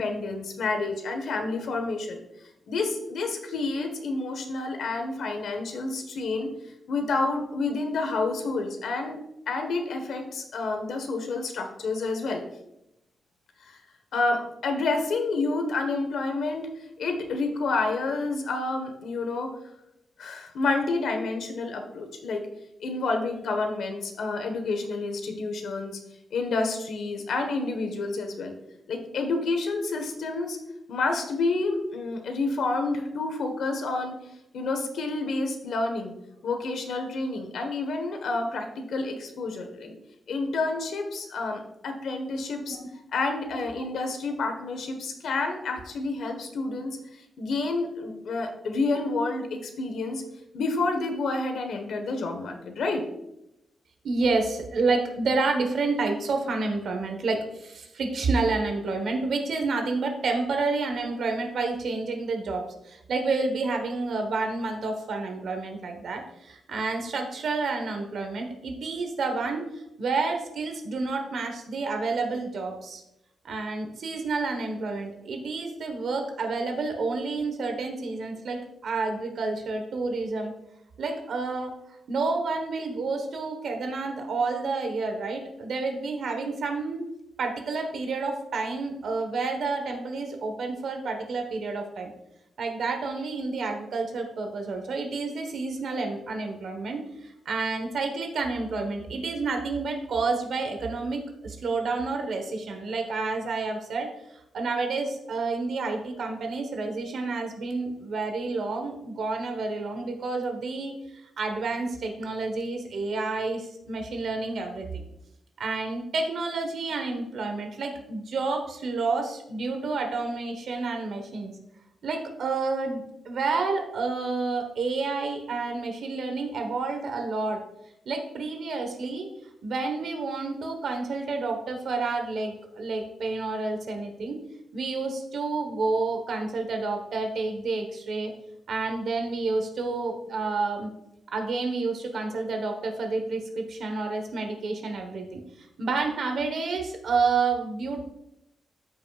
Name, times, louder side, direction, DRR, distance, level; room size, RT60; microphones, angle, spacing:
voice 1, 0.0-2.2 2.7-6.5 6.9-12.4 13.6-13.8 14.1-16.7 17.0-19.5 20.2-22.5 22.8-26.0 26.3-28.5 28.9-30.6 30.9-34.2 34.5-36.1 36.4-39.9 40.3-42.8 43.1-47.0 47.4-50.2 50.5-53.1, left 3 dB, 80° left, 5 dB, 1.3 m, -29 dB
voice 2, 54.0-73.0 73.4-80.5 81.0-81.8 82.1-87.0 87.4-92.1 92.6-104.1 104.5-115.0 115.6-121.5 122.0-127.6 128.0-129.3 129.6-134.4 134.7-138.3 138.7-140.9 141.3-145.4 145.8-148.0, right 3 dB, 70° right, 4 dB, 1.2 m, -29 dB
14.0 x 5.6 x 2.4 m, 0.85 s
wide cardioid pair, 140°, 0 cm